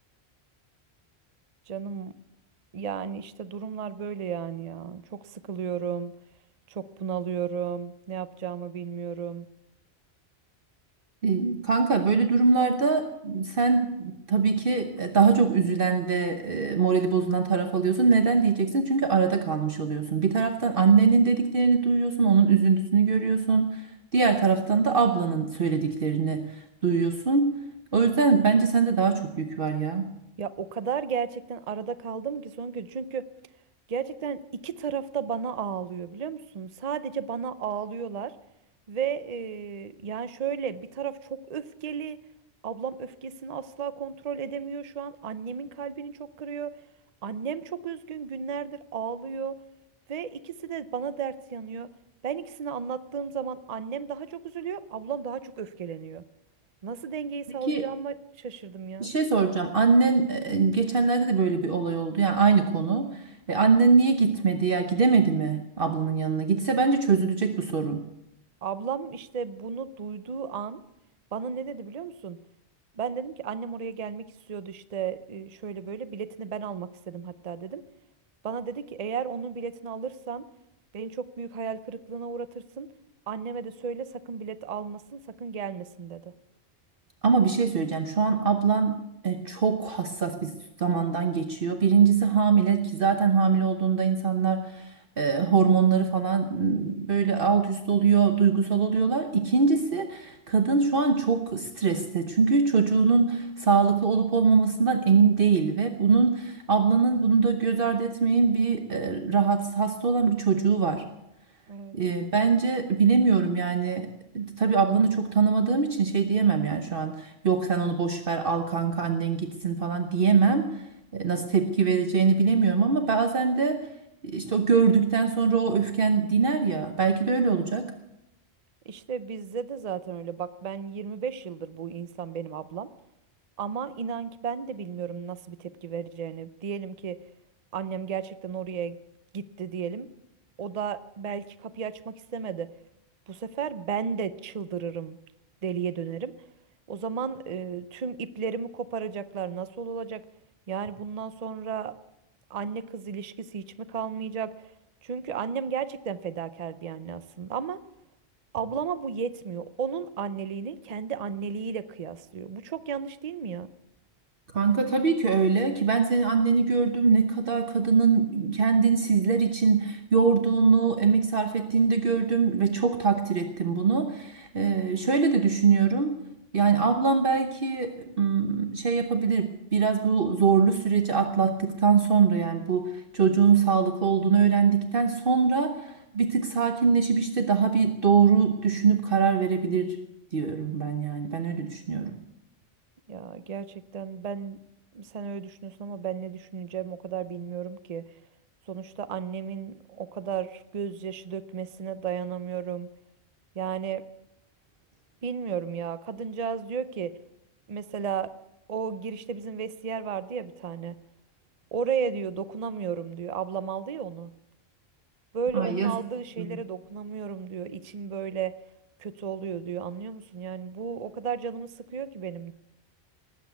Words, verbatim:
Canım, yani işte durumlar böyle yani ya. Çok sıkılıyorum. Çok bunalıyorum. Ne yapacağımı bilmiyorum. E, Kanka böyle durumlarda sen tabii ki daha çok üzülen ve e, morali bozulan taraf alıyorsun. Neden diyeceksin? Çünkü arada kalmış oluyorsun. Bir taraftan annenin dediklerini duyuyorsun, onun üzüntüsünü görüyorsun. Diğer taraftan da ablanın söylediklerini duyuyorsun. O yüzden bence sende daha çok yük var ya. Ya o kadar gerçekten arada kaldım ki son gün. Çünkü gerçekten iki tarafta bana ağlıyor biliyor musun? Sadece bana ağlıyorlar. Ve e, yani şöyle bir taraf çok öfkeli. Ablam öfkesini asla kontrol edemiyor şu an. Annemin kalbini çok kırıyor. Annem çok üzgün, günlerdir ağlıyor. Ve ikisi de bana dert yanıyor. Ben ikisini anlattığım zaman annem daha çok üzülüyor, ablam daha çok öfkeleniyor. Nasıl dengeyi Peki, sağlayacağımı şaşırdım bir ya. şey soracağım. Annen e, geçenlerde de böyle bir olay oldu. Yani aynı konu. E, annen niye gitmedi ya? Gidemedi mi ablanın yanına? Gitse bence çözülecek bu sorun. Ablam işte bunu duyduğu an bana ne dedi biliyor musun? Ben dedim ki annem oraya gelmek istiyordu işte e, şöyle böyle biletini ben almak istedim hatta dedim. Bana dedi ki eğer onun biletini alırsan beni çok büyük hayal kırıklığına uğratırsın. Anneme de söyle sakın bilet almasın, sakın gelmesin dedi. Ama bir şey söyleyeceğim. Şu an ablan e, çok hassas bir zamandan geçiyor. Birincisi hamile ki zaten hamile olduğunda insanlar e, hormonları falan m, böyle alt üst oluyor, duygusal oluyorlar. İkincisi kadın şu an çok streste. Çünkü çocuğunun sağlıklı olup olmamasından emin değil ve bunun ablanın bunu da göz ardı etmeyin bir e, rahatsız hasta olan bir çocuğu var. Evet. E, bence bilemiyorum yani tabii ablanı çok tanımadığım için şey diyemem yani şu an yok sen onu boş ver al kanka annen gitsin falan diyemem. E, nasıl tepki vereceğini bilemiyorum ama bazen de işte o gördükten sonra o öfken diner ya belki de öyle olacak. İşte bizde de zaten öyle. Bak ben yirmi beş yıldır bu insan benim ablam. Ama inan ki ben de bilmiyorum nasıl bir tepki vereceğini. Diyelim ki annem gerçekten oraya gitti diyelim. O da belki kapıyı açmak istemedi. Bu sefer ben de çıldırırım, deliye dönerim. O zaman e, tüm iplerimi koparacaklar. Nasıl olacak? Yani bundan sonra anne kız ilişkisi hiç mi kalmayacak? Çünkü annem gerçekten fedakar bir anne aslında ama ablama bu yetmiyor. Onun anneliğini kendi anneliğiyle kıyaslıyor. Bu çok yanlış değil mi ya? Kanka tabii ki öyle ki ben senin anneni gördüm ne kadar kadının kendini sizler için yorduğunu, emek sarf ettiğini de gördüm ve çok takdir ettim bunu. Ee, şöyle de düşünüyorum. Yani ablam belki ım, şey yapabilir biraz bu zorlu süreci atlattıktan sonra yani bu çocuğun sağlıklı olduğunu öğrendikten sonra bir tık sakinleşip işte daha bir doğru düşünüp karar verebilir diyorum ben yani ben öyle düşünüyorum. Ya gerçekten ben sen öyle düşünüyorsun ama ben ne düşüneceğim o kadar bilmiyorum ki. Sonuçta annemin o kadar gözyaşı dökmesine dayanamıyorum. Yani bilmiyorum ya. Kadıncağız diyor ki mesela o girişte bizim vestiyer vardı ya bir tane. Oraya diyor dokunamıyorum diyor. Ablam aldı ya onu. Böyle onun Hayır. aldığı şeylere dokunamıyorum diyor. İçim böyle kötü oluyor diyor. Anlıyor musun? Yani bu o kadar canımı sıkıyor ki benim.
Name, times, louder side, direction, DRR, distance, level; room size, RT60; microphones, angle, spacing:
voice 1, 1.7-2.1 2.7-6.1 6.7-9.5 30.4-33.2 33.9-38.3 38.9-42.2 42.6-46.7 47.2-49.6 50.1-51.9 52.2-56.2 56.8-59.1 68.6-70.8 71.3-72.4 72.9-77.8 78.4-80.4 80.9-82.9 83.3-86.2 111.7-112.0 128.9-132.9 133.6-137.2 137.7-139.0 139.3-140.1 140.6-142.7 143.3-145.2 145.6-146.3 146.9-150.2 150.7-151.9 152.5-154.7 155.0-157.8 158.5-163.7 193.1-194.6 194.9-198.0 198.7-202.9 203.5-204.0 205.2-207.1 207.7-208.3 208.7-211.0 211.7-214.3 215.3-218.6 219.0-222.5, right 7 dB, 45° right, 14 dB, 0.7 m, -34 dB
voice 2, 11.2-27.5 27.9-30.1 57.7-57.8 59.0-68.0 87.2-89.0 89.2-90.5 90.8-111.0 111.9-114.1 114.3-120.8 121.1-123.8 124.2-127.9 164.5-176.1 176.5-190.0 190.3-192.2 215.5-215.9 216.4-216.6, right 5 dB, 60° right, 6 dB, 1.2 m, -23 dB
19.0 x 8.5 x 8.2 m, 0.84 s
omnidirectional pair, 1.1 m